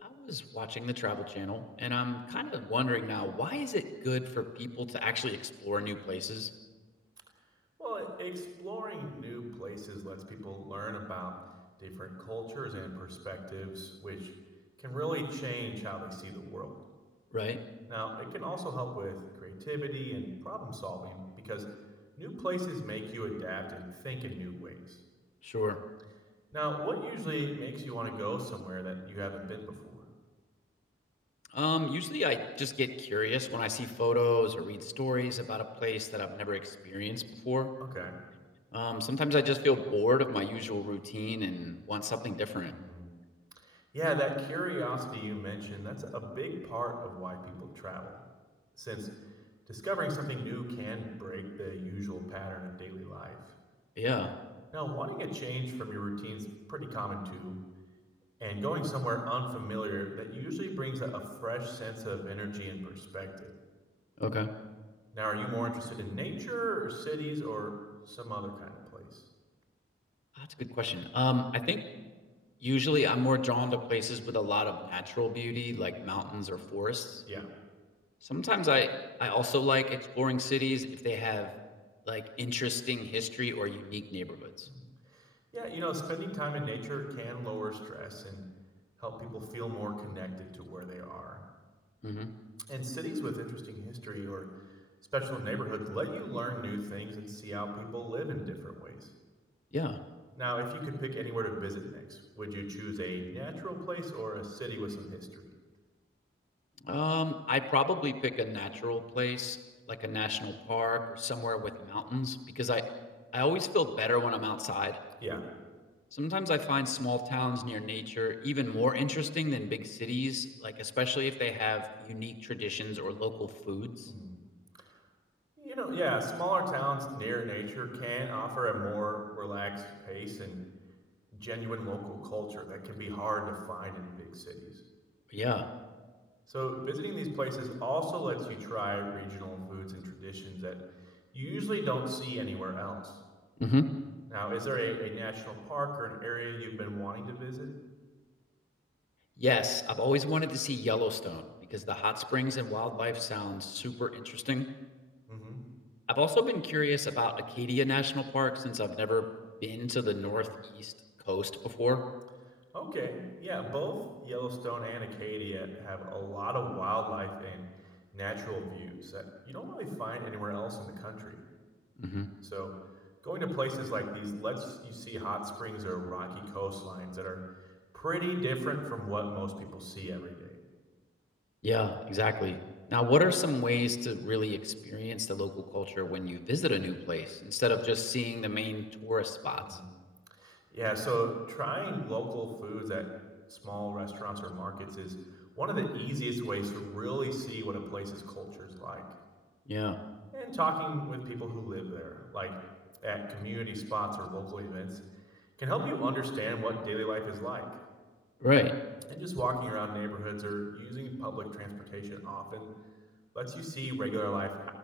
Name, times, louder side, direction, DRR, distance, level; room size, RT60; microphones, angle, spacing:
voice 1, 0.0-6.5 17.3-17.6 25.4-25.8 31.5-37.7 38.7-42.7 54.0-54.3 64.2-64.5 70.3-71.8 72.6-77.2 78.2-78.9 79.2-81.5 82.1-84.7 92.0-92.3 99.7-100.0 106.8-109.6 109.9-112.8 113.3-115.0 116.1-124.1 135.3-135.7 143.6-143.9 149.4-151.4 151.7-154.7 156.1-159.2 159.6-160.9 161.3-162.0 172.0-172.3 181.6-182.6 182.9-189.8 199.7-200.0 208.4-208.7, left 3 dB, 40° left, 8 dB, 0.9 m, -31 dB
voice 2, 7.8-11.3 11.8-14.3 14.8-16.7 17.9-21.7 22.2-25.0 26.5-30.0 37.8-38.2 42.7-43.1 43.6-48.1 48.8-49.3 49.7-53.4 54.7-57.6 58.4-63.5 65.1-67.8 68.1-69.2 77.3-77.5 84.7-84.8 85.1-88.4 89.0-91.4 92.7-94.8 95.1-99.1 100.4-105.5 115.2-115.4 124.1-124.3 124.8-125.0 125.6-130.6 131.3-134.8 136.5-143.2 144.3-147.7 155.3-155.6 162.7-171.4 172.4-172.7 173.2-177.7 177.9-180.6 189.7-189.8 190.4-193.1 193.5-199.0 200.3-202.6 203.0-207.7 209.1-212.7 213.3-214.7, right 1 dB, 20° right, 5 dB, 4.3 m, -37 dB
27.5 x 15.5 x 7.2 m, 1.4 s
head